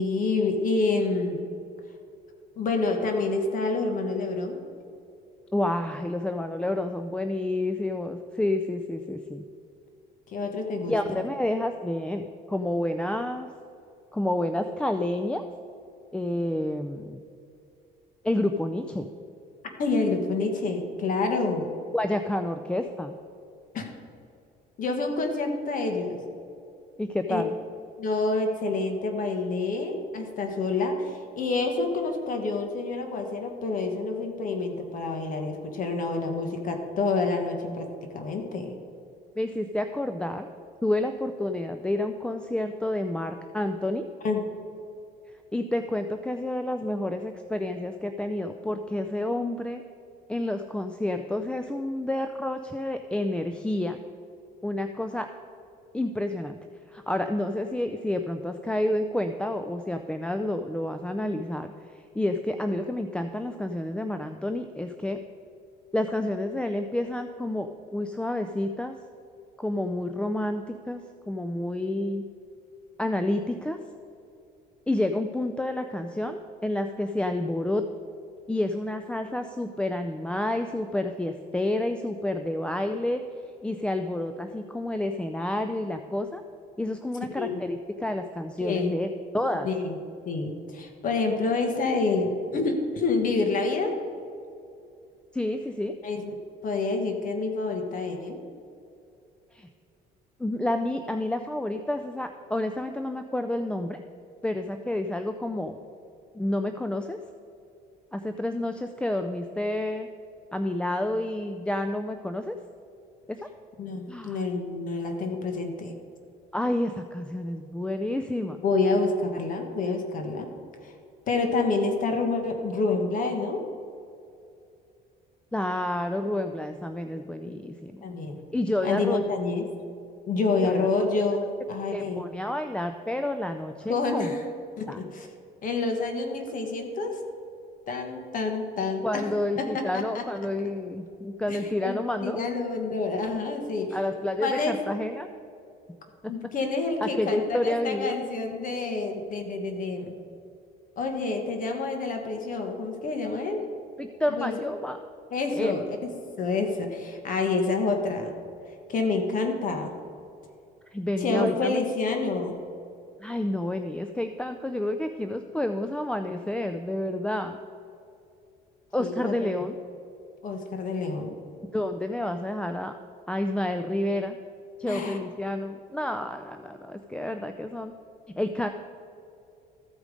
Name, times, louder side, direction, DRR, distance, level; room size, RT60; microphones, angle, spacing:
voice 1, 0.0-1.5 2.6-4.6 10.3-11.3 19.8-21.7 23.7-23.9 24.8-26.2 27.3-27.4 28.0-37.9 38.1-38.8 44.2-44.5 87.4-87.6 88.6-88.9 89.6-90.0 90.3-94.0 96.0-96.4 96.6-98.4 113.8-115.9 118.6-120.5 120.8-120.9 121.3-123.6 128.0-128.4 128.8-129.6 130.3-132.2 133.9-134.4 134.8-135.3 135.6-137.2 137.9-139.2 139.6-140.2 141.5-144.0 144.4-144.7 146.3-150.1 151.0-153.7 154.4-154.5 155.3-155.8 156.4-158.3 158.9-159.9 161.2-162.6 169.0-169.6 170.4-171.4 174.9-175.2, left 3 dB, 50° left, 4 dB, 1.3 m, -28 dB
voice 2, 5.5-9.4 10.9-13.5 14.1-15.4 16.1-17.2 18.2-19.1 21.9-23.1 27.0-27.6 39.4-40.5 40.8-44.1 45.5-49.8 50.3-54.0 54.6-55.3 55.9-56.6 56.9-61.7 61.9-65.2 65.9-68.9 69.6-72.2 73.0-73.8 74.9-77.8 78.5-83.2 83.6-86.4 86.8-89.1 89.3-89.7 95.3-95.9 99.5-99.7 100.4-104.0 104.4-105.8 106.3-107.2 108.1-110.1 110.5-112.6 113.3-113.5 114.1-114.4 116.5-118.6 125.5-128.0 128.5-129.2 130.6-130.9 131.2-131.3 131.9-134.3 134.9-135.1 139.0-142.4 143.9-145.3 146.2-146.3 147.0-148.1 154.0-155.0 155.5-155.8 160.9-161.8 163.2-167.6 168.9-169.7 171.7-172.9 173.3-174.4 174.8-177.9 178.4-178.7, left 1 dB, 5° left, 7 dB, 0.4 m, -29 dB
14.0 x 4.8 x 5.2 m, 2.5 s
cardioid pair, 110°, 17 cm